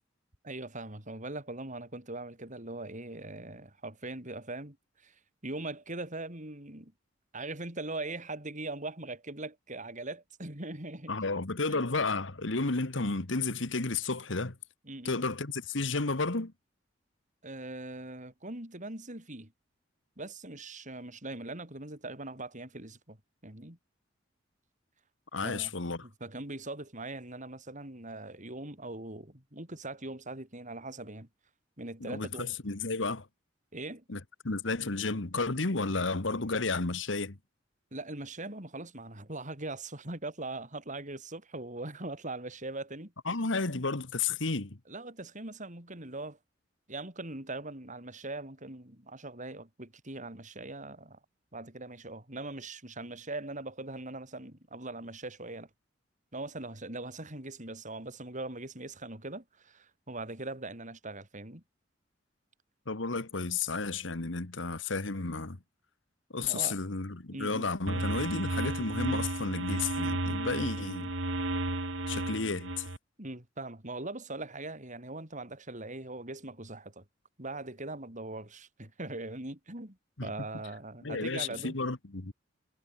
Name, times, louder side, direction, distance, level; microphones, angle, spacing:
voice 1, 0.4-4.8 5.0-5.1 5.4-6.9 7.3-11.1 11.7-11.8 14.8-15.2 17.4-19.5 20.2-23.2 23.4-23.8 25.4-25.7 26.0-31.3 31.8-32.5 33.7-34.0 37.9-43.3 44.9-46.4 46.9-51.2 51.5-55.7 56.3-61.6 66.4-66.8 67.3-67.7 73.2-77.0 77.4-81.8, right 2 dB, 40° right, 6.1 m, -41 dB
voice 2, 11.1-14.5 15.0-16.5 25.3-26.1 32.0-33.3 34.1-37.4 43.2-44.8 62.9-65.6 66.3-71.1 72.1-72.8 80.2-80.3 81.0-82.3, left 3 dB, 70° left, 1.6 m, -32 dB
sound 1, 67.9-73.0, right 2 dB, 85° right, 2.5 m, -33 dB
head